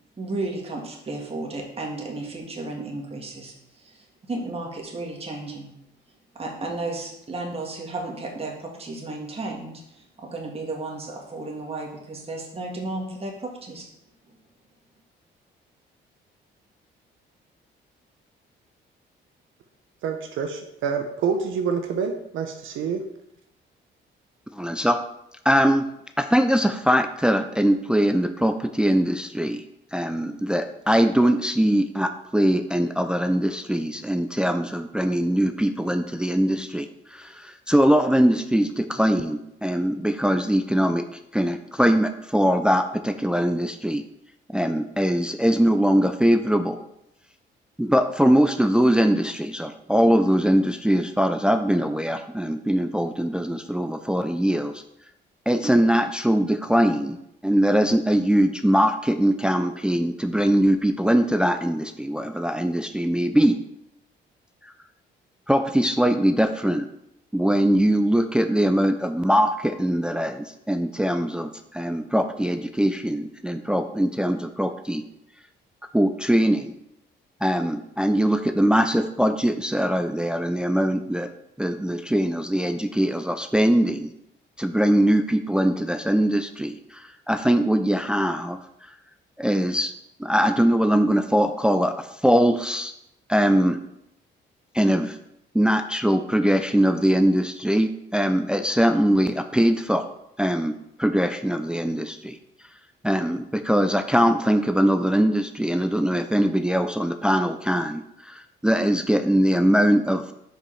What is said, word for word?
really comfortably afford it and any future rent increases. I think the market's really changing. And those landlords who haven't kept their properties maintained are going to be the ones that are falling away because there's no demand for their properties. Thanks, Trish. Um, Paul, did you want to come in? Nice to see you. Morning, sir. Um, I think there's a factor in play in the property industry um, that I don't see at play in other industries in terms of bringing new people into the industry. So a lot of industries decline um, because the economic kind of climate for that particular industry um, is, is no longer favourable. But for most of those industries, or all of those industries as far as I've been aware, and been involved in business for over forty years, it's a natural decline and there isn't a huge marketing campaign to bring new people into that industry, whatever that industry may be. Property's slightly different when you look at the amount of marketing there is in terms of um, property education and in, prop in terms of property quote training. Um, and you look at the massive budgets that are out there and the amount that the, the trainers, the educators are spending to bring new people into this industry. I think what you have is, I don't know whether I'm going to call it a false um, kind of natural progression of the industry. Um, it's certainly a paid for um, progression of the industry. Um, because I can't think of another industry, and I don't know if anybody else on the panel can, that is getting the amount of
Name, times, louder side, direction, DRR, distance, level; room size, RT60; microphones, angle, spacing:
voice 1, 0.2-3.5 3.8-5.7 6.4-13.9, right 2 dB, 30° right, 0 dB, 1.7 m, -33 dB
voice 2, 20.0-23.0, right 6 dB, 80° right, 5 dB, 0.8 m, -27 dB
voice 3, 24.5-25.0 25.5-25.9 26.2-29.6 29.9-44.0 44.5-46.8 47.8-54.8 55.5-63.6 64.6-64.7 65.5-66.9 67.3-75.0 75.9-76.7 77.4-81.3 81.6-84.1 84.6-88.6 89.4-89.9 90.2-92.9 93.3-93.8 94.7-95.2 95.5-100.0 100.4-102.4 103.0-110.3, equal, 5° right, 8 dB, 0.5 m, -22 dB
5.3 x 5.2 x 5.6 m, 0.79 s
cardioid pair, 90°, 20 cm